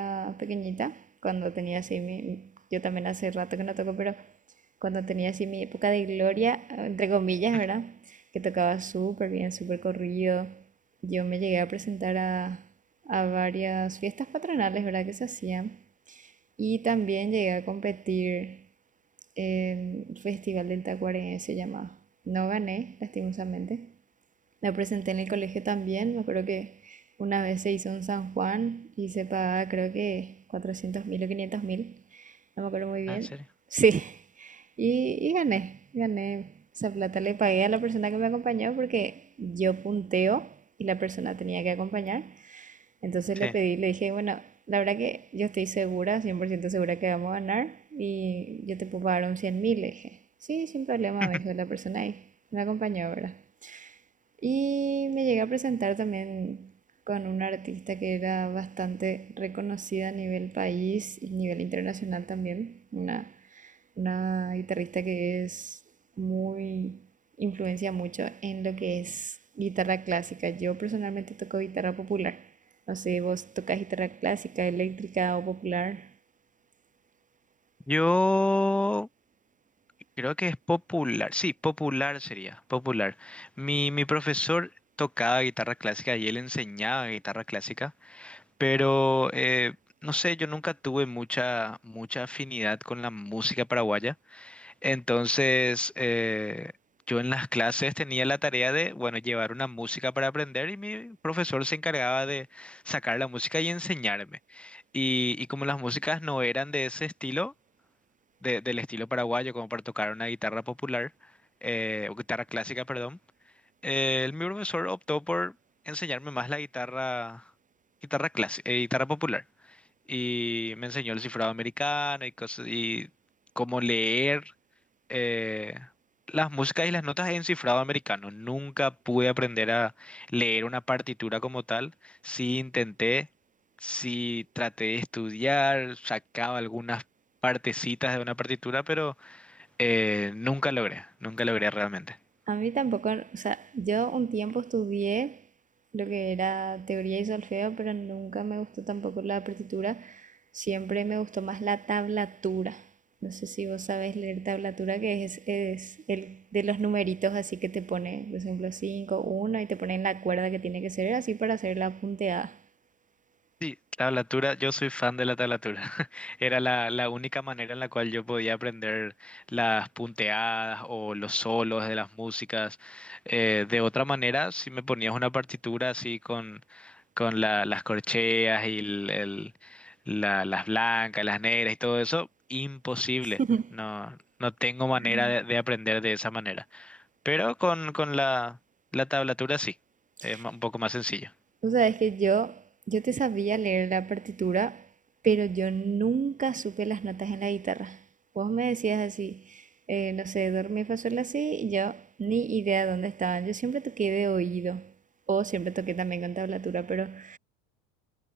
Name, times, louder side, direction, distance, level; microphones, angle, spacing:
voice 1, 0.0-4.3 4.8-10.6 11.0-12.7 13.0-15.8 16.1-16.3 16.6-18.6 19.4-22.0 22.3-23.9 24.6-33.4 33.7-50.2 50.5-53.9 54.4-56.7 57.1-65.8 66.2-67.0 67.4-72.5 72.9-76.1 142.5-145.4 145.9-152.9 153.2-162.6 183.4-183.6 185.0-185.3 190.2-190.4 191.6-194.9 195.2-198.0 198.3-204.9 205.3-207.4, right 6 dB, 20° right, 3.2 m, -30 dB
voice 2, 33.1-33.4 43.4-43.5 51.2-51.3 77.9-79.1 80.2-84.7 85.0-89.8 90.0-96.7 97.1-107.5 108.4-111.1 111.6-113.2 113.8-115.5 115.9-117.4 118.1-119.4 120.1-123.1 123.6-124.5 125.1-125.9 126.3-133.3 133.8-137.0 137.4-142.2 163.6-183.4 183.8-188.6 188.9-189.7 190.2-191.3, left 1 dB, 5° left, 0.4 m, -29 dB
supercardioid pair, 120°, 35 cm